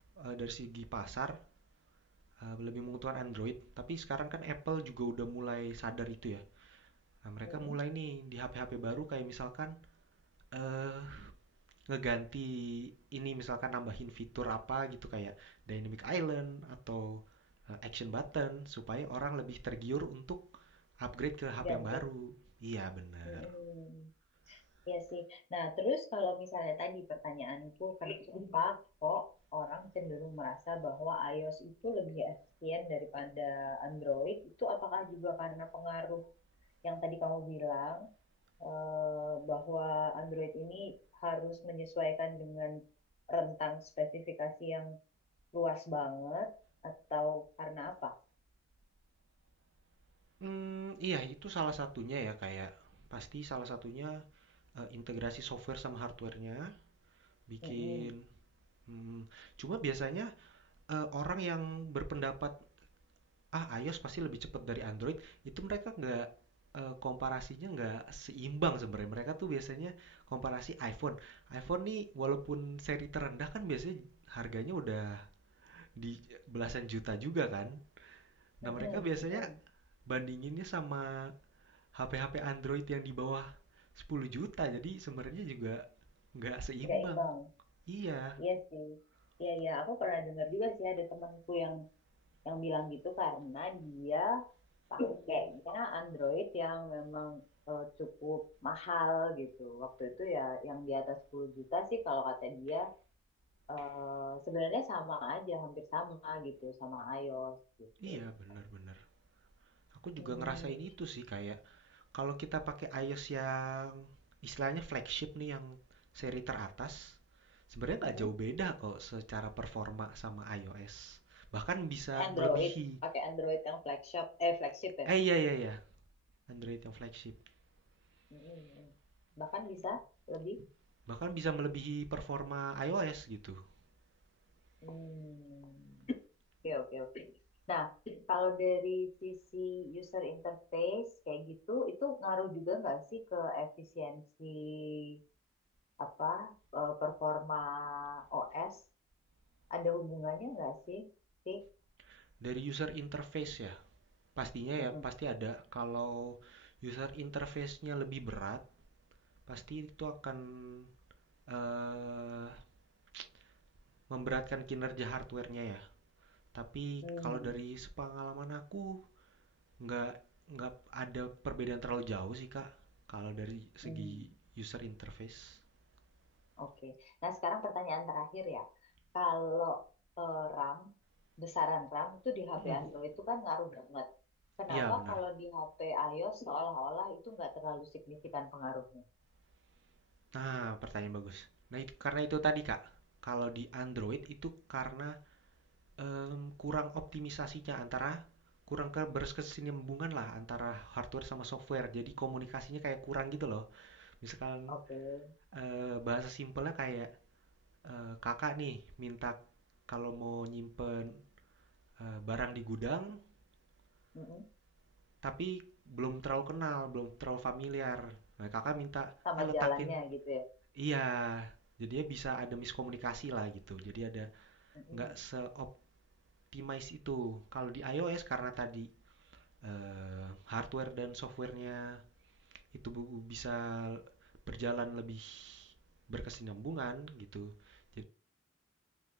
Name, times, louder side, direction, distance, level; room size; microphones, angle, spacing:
voice 1, 0.2-1.4 2.4-3.6 3.9-6.8 7.2-9.8 10.5-11.3 11.9-17.2 17.7-20.4 21.0-22.4 22.6-23.4 50.4-52.7 53.1-54.2 54.7-56.7 57.5-58.3 58.9-60.5 60.9-62.5 63.5-66.3 66.7-75.3 75.6-78.2 78.6-79.5 80.1-81.3 81.9-83.6 84.1-85.9 86.3-87.3 87.9-88.4 102.7-102.8 103.8-103.9 108.0-109.0 110.0-111.6 112.1-114.1 114.4-115.8 116.1-117.1 117.7-123.0 125.1-125.8 126.5-127.3 129.8-129.9 131.1-133.6 152.1-153.8 154.4-158.6 159.5-160.9 161.5-162.6 163.1-163.3 164.1-165.9 166.5-169.0 169.8-170.2 170.5-172.7 173.1-174.3 174.6-175.6 182.6-182.8 184.7-185.1 190.3-192.9 193.2-195.2 196.0-198.3 198.7-204.8 205.5-207.1 207.8-209.4 209.9-211.2 212.0-213.2 215.2-219.9 220.8-221.5 221.8-224.5 224.9-225.7 226.5-228.9 229.6-232.0 232.8-234.0 234.5-235.7 236.1-237.5 238.0-238.1, right 5 dB, 70° right, 0.4 m, -39 dB
voice 2, 7.4-7.8 21.6-22.0 23.2-24.1 24.5-24.6 24.9-36.2 36.8-38.1 38.6-42.8 43.3-45.0 45.5-46.5 46.8-48.1 57.6-58.1 78.6-79.5 86.8-87.5 88.4-89.0 89.4-91.9 92.5-94.5 94.9-97.4 97.7-102.9 103.7-107.6 108.1-108.2 110.2-110.8 118.0-118.3 122.1-122.7 123.0-125.1 128.3-128.9 129.4-130.6 134.8-136.1 136.6-137.3 137.7-145.2 146.0-148.8 149.7-151.1 151.5-151.6 154.8-155.0 167.0-167.5 173.8-174.3 176.6-178.7 179.1-179.8 180.2-181.0 181.4-184.1 184.6-189.0 204.7-205.3 214.1-214.5 219.3-220.4 224.7-225.2, left 3 dB, 35° left, 0.5 m, -38 dB
3.2 x 2.0 x 3.5 m
head